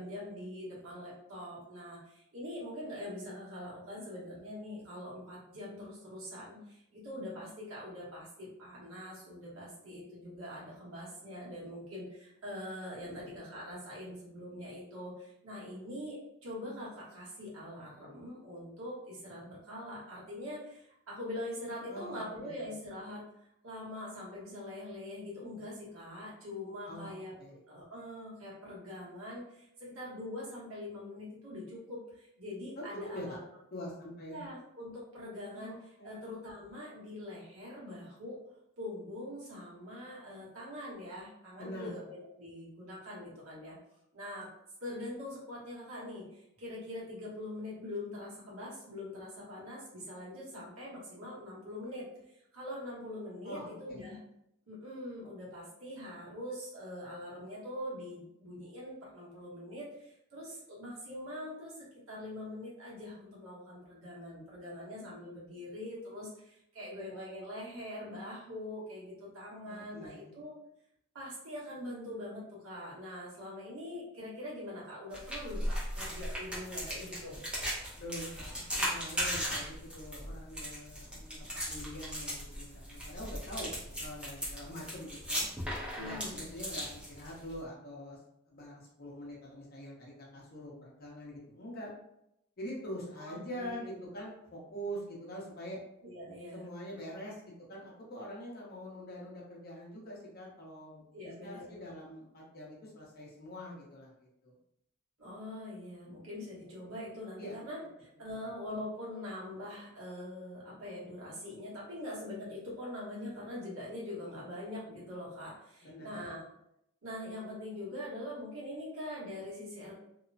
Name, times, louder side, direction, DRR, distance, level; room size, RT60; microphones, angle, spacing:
voice 1, 0.0-23.2 23.6-27.3 27.7-33.4 34.3-38.4 38.8-43.8 44.1-44.5 44.8-54.2 54.7-70.5 71.1-77.4 85.8-86.4 93.2-94.2 96.0-96.6 101.1-101.9 105.2-116.4 117.0-119.9, left 1 dB, 85° right, -6 dB, 1.2 m, -43 dB
voice 2, 21.9-22.6 26.8-27.6 32.7-33.4 33.7-34.4 35.5-36.3 41.6-42.0 53.4-54.1 69.6-70.4 78.0-85.5 85.9-88.2 88.5-91.9 92.6-95.8 96.5-104.5 107.4-107.6 115.8-116.3, equal, 45° left, -3 dB, 0.8 m, -44 dB
sound 1, 75.1-87.5, equal, 5° right, 0.6 m, -37 dB
2.9 x 2.1 x 2.5 m, 0.79 s
head